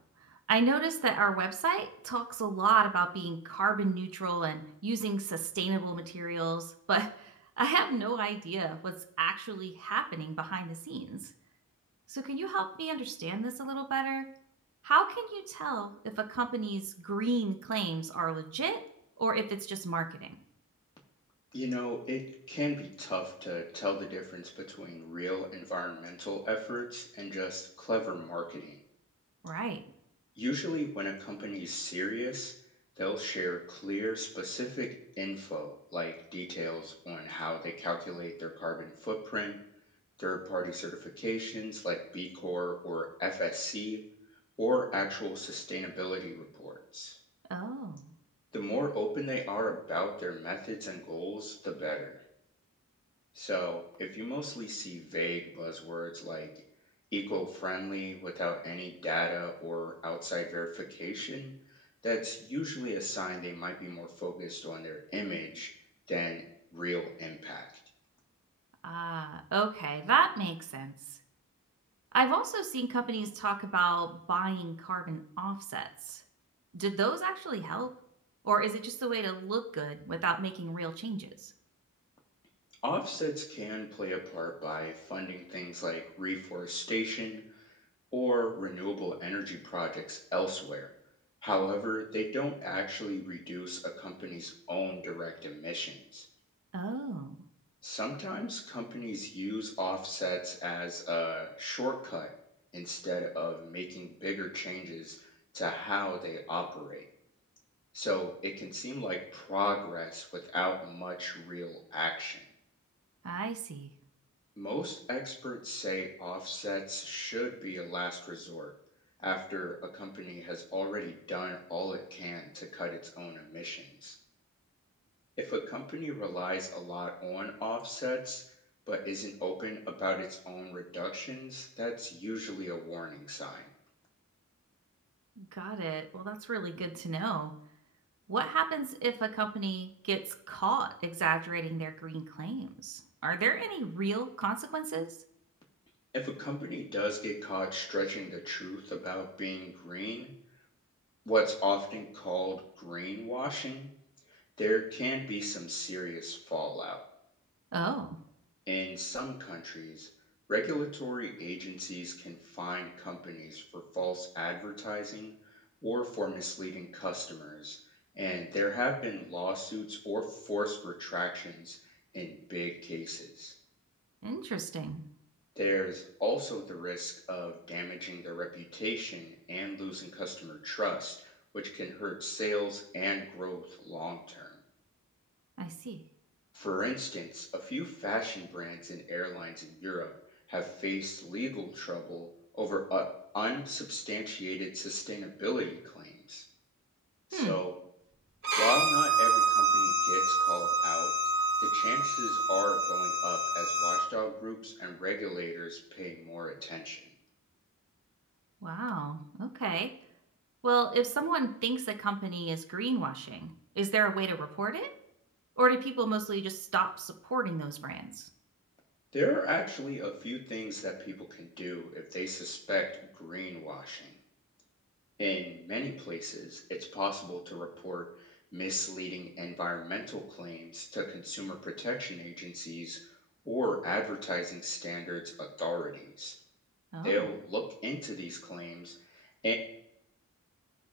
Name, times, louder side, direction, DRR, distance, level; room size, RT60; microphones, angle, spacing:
voice 1, 0.5-11.2 12.1-14.3 14.8-18.8 19.2-20.3 29.4-29.8 47.5-48.1 68.8-70.9 72.1-76.2 76.7-77.9 78.4-81.5 96.7-97.3 113.2-113.9 135.4-137.5 138.3-140.2 140.5-145.1 157.7-158.1 174.2-175.0 185.6-186.0 197.3-197.5 208.6-209.9 210.6-214.9 215.6-218.3 236.9-237.3, right 5 dB, 85° right, 6 dB, 0.8 m, -32 dB
voice 2, 21.5-22.2 22.5-28.8 30.4-32.5 33.0-34.9 35.2-39.6 40.2-44.0 44.6-47.2 48.5-52.2 53.3-56.5 57.1-61.5 62.0-65.7 66.1-66.4 66.7-67.7 82.8-87.7 88.1-90.9 91.4-96.2 97.8-102.3 102.7-107.0 107.9-110.3 110.5-112.4 114.6-118.7 119.2-124.1 125.4-128.4 128.9-133.7 146.1-150.3 151.2-153.9 154.3-157.0 158.7-160.1 160.5-167.8 168.1-171.8 172.1-173.5 175.5-184.6 186.5-190.1 190.5-192.3 192.5-193.1 193.3-196.4 197.3-197.7 198.6-201.1 201.6-207.0 219.1-222.8 223.1-224.1 225.2-226.6 226.9-233.0 233.4-235.2 235.6-236.3 237.0-239.5, equal, 20° left, 0 dB, 1.6 m, -36 dB
Bowed string instrument, 198.4-204.0, right 2 dB, 55° right, 2.0 m, -27 dB
17.5 x 6.5 x 2.5 m, 0.74 s
head